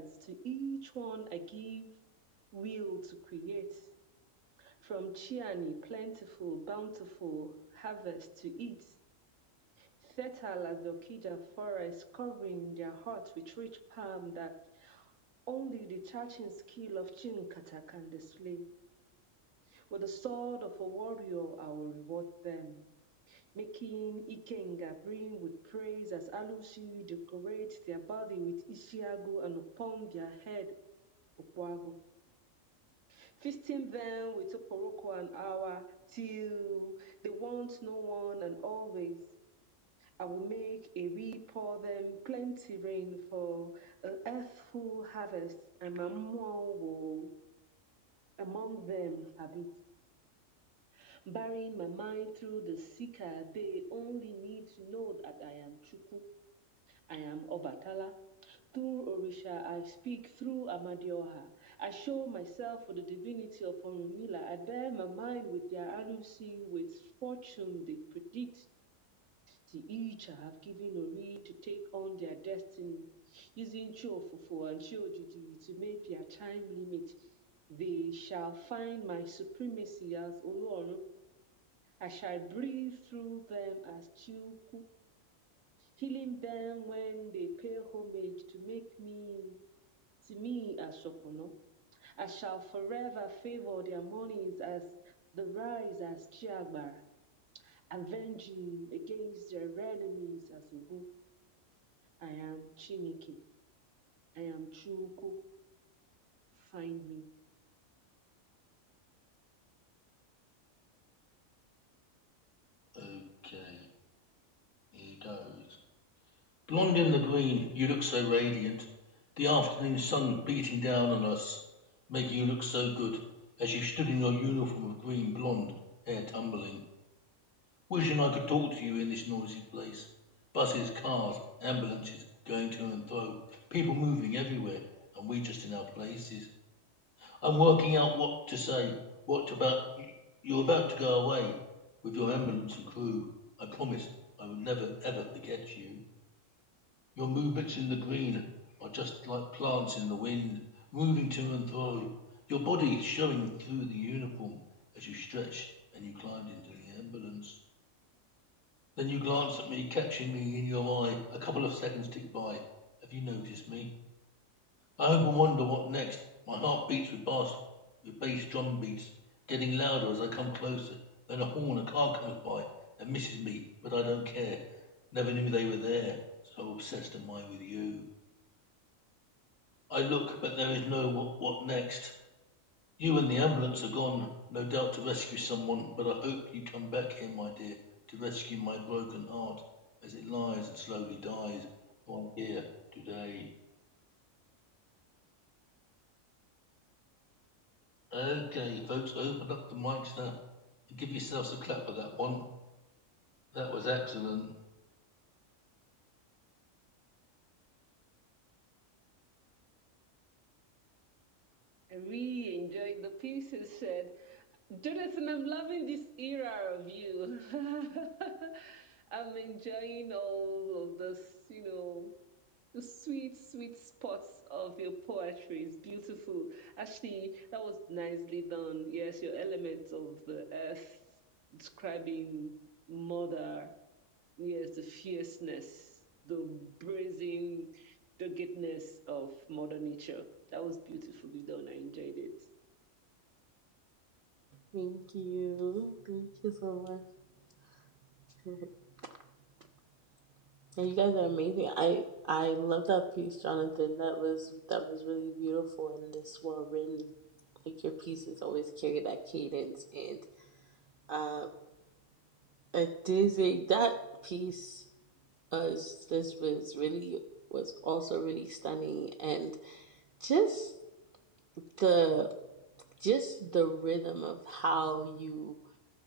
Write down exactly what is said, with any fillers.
To each one I give will to create. From Chiani, plentiful, bountiful harvest to eat. Fertile as the Okija forest, covering their hearts with rich palm that only the charging skill of Chinkata can display. With the sword of a warrior, I will reward them, making Ikenga bring with praise as Alusi decorate their body with Ishiagu and upon their head Okwagu. Feasting them with Oporoko an hour till they want no one and always. I will make a re pour them plenty rain for an earthful harvest, and my mom will among them habit. Burying my mind through the seeker, they only need to know that I am Chuku. I am Obatala. Through Orisha, I speak through Amadioha. I show myself for the divinity of Orunmila. I bear my mind with their alusi, with fortune they predict. To each I have given Ori to take on their destiny, using Chofufu and Chojiji to make their time limit. They shall find my supremacy as Oloru. I shall breathe through them as Chiuku, healing them when they pay homage to make me, to me as Shokono. I shall forever favor their mornings as the rise as Chiagbara, avenging against their enemies as Ugu. I am Chiniki. I am Chuku. Find me. Okay. Here goes. Blondin the Green, you look so radiant. The afternoon sun beating down on us, making you look so good as you stood in your uniform of green blonde, hair tumbling. Wishing I could talk to you in this noisy place. Buses, cars, ambulances going to and fro, people moving everywhere, and we just in our places. I'm working out what to say, what about, you're about to go away with your ambulance and crew. I promised I would never ever forget you. Your movements in the green are just like plants in the wind, moving to and fro, your body showing through the uniform as you stretched and you climbed into the ambulance. Then you glanced at me, catching me in your eye. A couple of seconds ticked by. Have you noticed me? I hope and wonder what next. My heart beats with bass, with bass drum beats, getting louder as I come closer. Then a horn, a car comes by and misses me, but I don't care. Never knew they were there, so obsessed am I with you. I look, but there is no what, what next. You and the ambulance are gone, no doubt to rescue someone, but I hope you come back here, my dear, to rescue my broken heart as it lies and slowly dies right here today. Okay, folks, open up the mics now and give yourselves a clap for that one. That was excellent. I really enjoyed the pieces said. Jonathan, I'm loving this era of you. I'm enjoying all of this, you know, the sweet, sweet spots of your poetry. It's beautiful. Actually, that was nicely done. Yes, your elements of the earth, describing mother. Yes, the fierceness, the brazen doggedness of Mother Nature. That was beautifully done. I enjoyed it. Thank you. Thank you so much. And you guys are amazing. I I love that piece, Jonathan. That was that was really beautiful and just well written. Like your pieces always carry that cadence, and uh, I did say that piece. Uh, this was really was also really stunning, and just the just the rhythm of how you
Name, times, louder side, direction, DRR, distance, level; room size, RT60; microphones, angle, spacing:
voice 1, 0.0-1.9 2.5-3.9 4.6-8.8 9.8-14.5 14.8-15.1 15.5-18.7 19.7-22.8 23.3-30.7 31.4-32.0 33.1-35.8 36.1-39.2 40.2-45.5 45.8-47.3 48.4-49.7 50.9-56.2 57.1-58.1 58.4-68.7 69.5-73.1 73.3-77.0 77.7-81.0 82.0-84.8 86.0-89.5 90.3-91.5 92.0-94.8 95.3-97.0 97.6-101.0 102.2-103.4 104.3-105.3 106.6-107.3 211.9-214.4 214.7-222.1 222.7-224.2 224.5-231.0 231.5-232.5 232.9-233.7 234.4-235.9 236.2-240.3 240.5-242.3, right 5 dB, 75° right, 7 dB, 1.2 m, -41 dB
voice 2, 112.9-113.9 114.9-115.6 116.7-118.9 119.4-121.6 122.1-123.2 123.6-125.7 126.1-126.8 127.9-130.1 130.5-134.8 135.1-136.5 137.2-138.9 139.3-140.1 140.4-141.5 142.0-143.3 143.6-144.1 144.4-146.0 147.2-148.4 148.8-152.1 152.5-154.6 154.9-155.7 155.9-157.6 159.0-162.6 163.0-163.9 165.0-167.6 168.0-169.1 169.5-171.0 171.3-172.6 173.0-174.6 175.1-176.2 176.4-178.0 179.9-182.1 183.0-187.8 188.1-189.5 190.0-191.7 192.1-192.6 192.9-193.4 198.1-200.3 200.9-202.4 203.5-204.5, left 3 dB, 70° left, -1 dB, 2.3 m, -33 dB
voice 3, 244.7-247.0 248.5-248.7 250.7-257.1 257.7-260.5 261.1-261.5 262.7-264.0 264.2-264.8 265.5-267.2 267.5-270.7 271.8-272.3 273.0-275.8, right 6 dB, 60° right, 6 dB, 0.5 m, -33 dB
13.5 x 5.0 x 7.1 m, 1.0 s
omnidirectional pair, 1.4 m